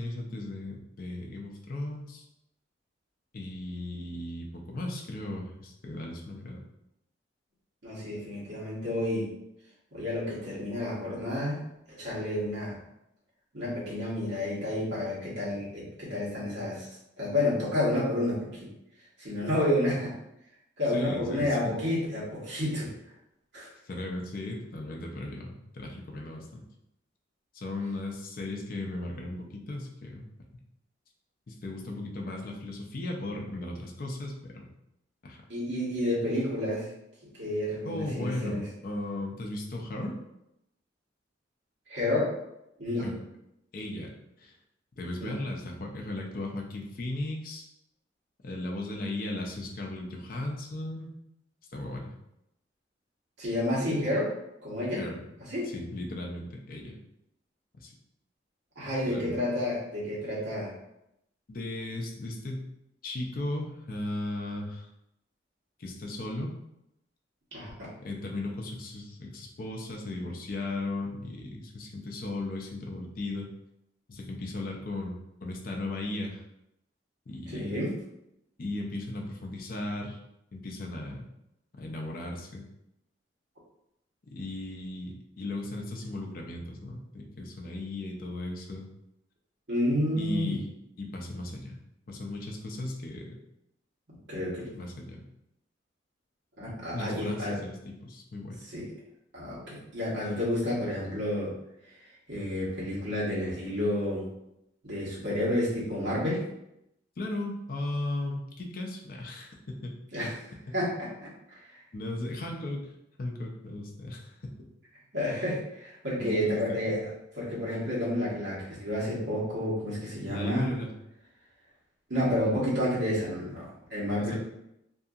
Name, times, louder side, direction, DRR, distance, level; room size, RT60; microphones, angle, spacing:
voice 1, 0.0-2.2 3.3-6.6 20.9-21.7 23.9-26.6 27.5-30.3 31.5-34.7 35.2-35.4 37.8-40.2 43.0-43.2 43.7-44.5 45.0-47.6 48.4-51.1 51.7-52.1 55.0-55.2 55.7-57.0 57.7-57.9 59.1-59.4 61.5-62.7 63.0-64.9 65.8-66.5 68.0-73.5 74.1-76.4 77.3-77.8 78.6-80.2 80.5-81.3 81.8-82.7 84.2-88.9 90.2-90.7 91.0-91.8 92.1-93.4 94.8-95.3 96.9-98.6 107.2-110.0 111.9-112.9 113.2-114.3 116.2-117.0 120.3-120.9 124.1-124.4, left 2 dB, 50° left, 0 dB, 0.5 m, -36 dB
voice 2, 7.8-9.3 9.9-12.8 13.5-16.9 17.2-18.7 19.2-20.1 20.8-22.9 23.5-23.7 35.5-36.9 37.3-38.7 41.9-42.3 42.8-43.1 45.2-45.4 53.4-54.3 54.6-55.0 55.5-55.7 58.8-60.7 67.5-67.7 77.5-77.9 89.7-90.6 94.3-94.7 96.6-97.6 98.6-98.9 99.3-101.5 102.3-104.3 104.8-106.4 110.1-110.5 110.7-111.6 115.1-117.0 117.3-120.7 122.1-124.4, left 1 dB, 65° right, -7 dB, 1.1 m, -30 dB
2.7 x 2.6 x 2.4 m, 0.83 s
head